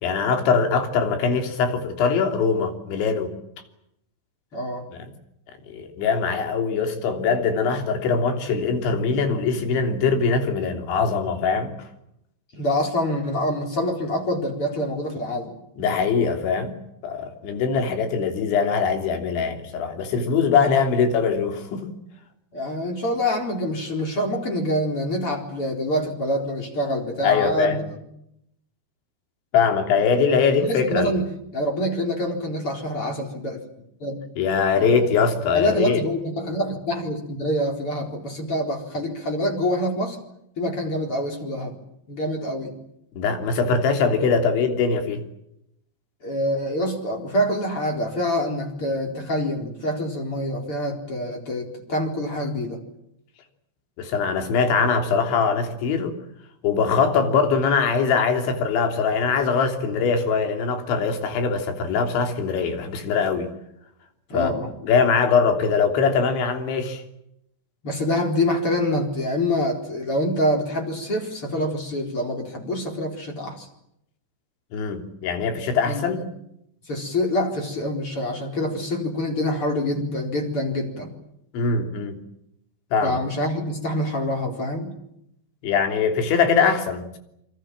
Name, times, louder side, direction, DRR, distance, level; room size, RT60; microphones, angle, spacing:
voice 1, 0.0-3.4 4.9-5.0 5.7-11.9 15.8-22.0 27.2-27.8 29.5-31.1 34.4-36.0 43.2-45.2 54.0-56.1 56.6-63.5 64.3-64.5 64.8-67.0 74.7-76.3 81.5-82.2 82.9-83.2 85.6-87.2, left 5 dB, 75° left, 6 dB, 5.4 m, -22 dB
voice 2, 4.5-4.8 12.6-15.5 22.5-28.0 30.7-31.3 31.5-33.6 34.0-34.2 34.8-34.9 35.5-40.2 40.6-41.8 42.1-42.7 46.2-52.8 64.3-64.7 67.8-73.7 75.9-76.1 76.9-81.1 83.0-84.9, left 1 dB, 30° left, 3 dB, 4.7 m, -26 dB
27.5 x 25.5 x 7.5 m, 0.79 s
omnidirectional pair, 5.3 m